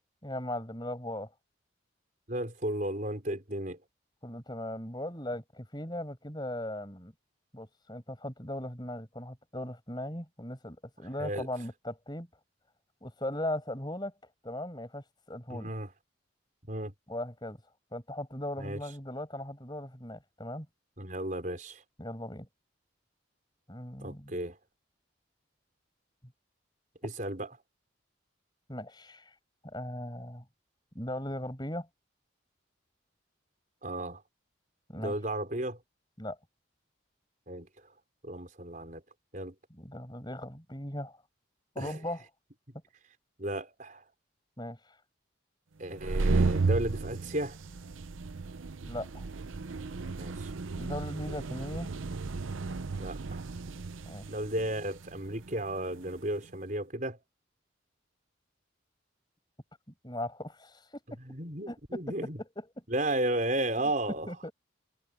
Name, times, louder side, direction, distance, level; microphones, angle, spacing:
voice 1, 0.2-1.3 4.2-7.1 7.5-12.3 13.0-14.1 14.4-15.7 17.1-17.6 17.9-20.7 22.0-22.5 23.7-24.3 28.7-29.3 29.6-30.4 30.9-31.9 34.9-35.1 36.2-36.4 39.7-41.1 41.7-42.2 44.6-44.8 48.8-49.2 50.7-51.9 54.0-54.2 60.0-60.8 61.7-61.8 62.1-62.2 62.6-62.7 64.3-64.5, left 1 dB, 20° left, 6.7 m, -38 dB
voice 2, 2.3-3.8 11.2-11.5 15.5-15.9 16.6-16.9 18.6-18.8 21.0-21.8 24.0-24.6 27.0-27.6 33.8-34.2 34.9-35.8 37.5-37.7 38.2-39.0 39.3-39.5 41.8-42.0 43.4-44.0 45.8-47.6 50.2-50.5 53.0-53.5 54.3-57.2 61.3-62.4 62.9-64.3, right 1 dB, 40° right, 4.8 m, -34 dB
sound 1, 45.9-56.3, right 3 dB, 85° right, 0.7 m, -34 dB
head